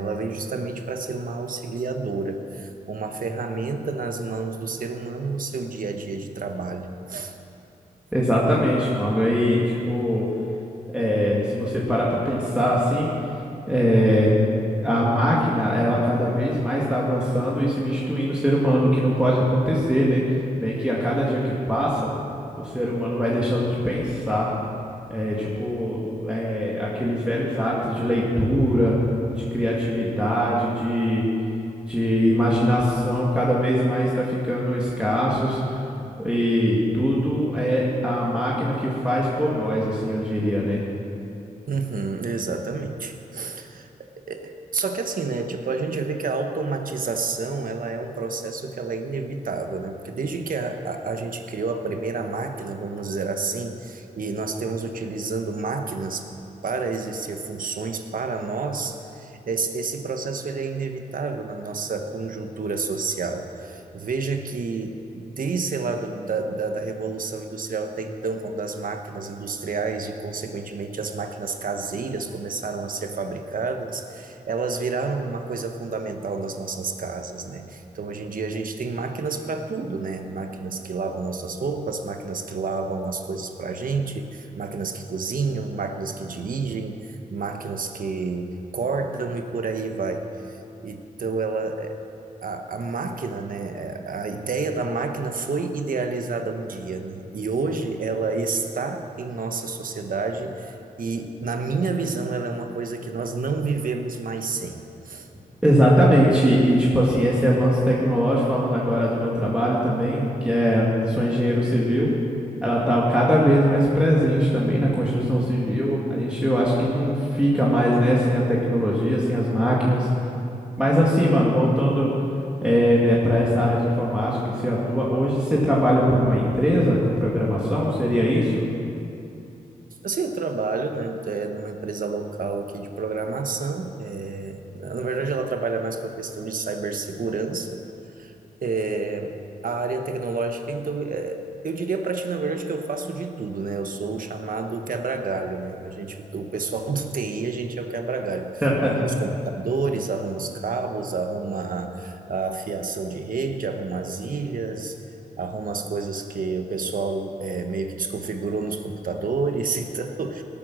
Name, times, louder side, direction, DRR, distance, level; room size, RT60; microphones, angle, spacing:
voice 1, 0.0-7.4 41.7-56.2 56.6-92.0 92.4-105.3 130.0-137.8 138.2-138.3 138.6-139.4 139.6-155.0 155.4-160.4, right 4 dB, 65° right, 6 dB, 1.2 m, -29 dB
voice 2, 8.1-10.3 10.9-13.1 13.7-14.3 14.8-20.2 20.6-22.1 22.6-24.5 25.1-29.0 29.3-31.2 31.9-35.6 36.2-40.8 105.6-112.1 112.6-120.1 120.8-122.1 122.6-128.7 148.6-149.0, equal, 5° right, -6 dB, 2.3 m, -21 dB
18.5 x 9.0 x 6.3 m, 2.7 s
wide cardioid pair, 95°, 15 cm